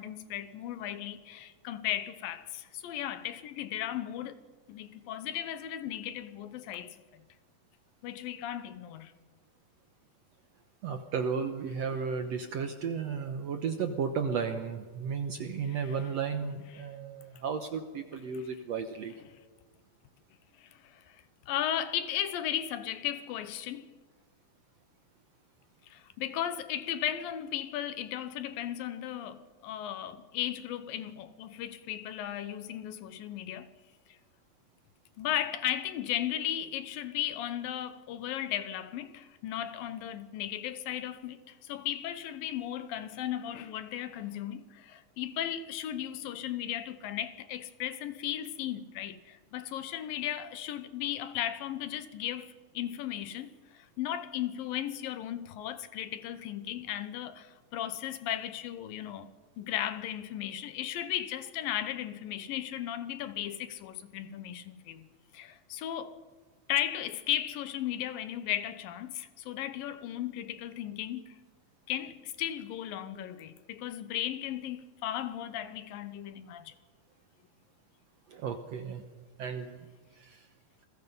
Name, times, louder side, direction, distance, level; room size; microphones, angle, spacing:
voice 1, 0.0-4.4 4.7-7.2 8.0-9.1 15.7-15.9 16.8-16.9 20.6-23.9 25.9-33.7 35.2-59.3 59.6-65.1 65.3-66.2 66.7-71.4 71.9-76.7, left 11 dB, 75° left, 2.6 m, -36 dB
voice 2, 10.8-19.1 78.3-79.0 79.4-79.8 80.1-80.5, right 6 dB, 65° right, 1.7 m, -34 dB
29.0 x 21.0 x 5.5 m
omnidirectional pair, 4.2 m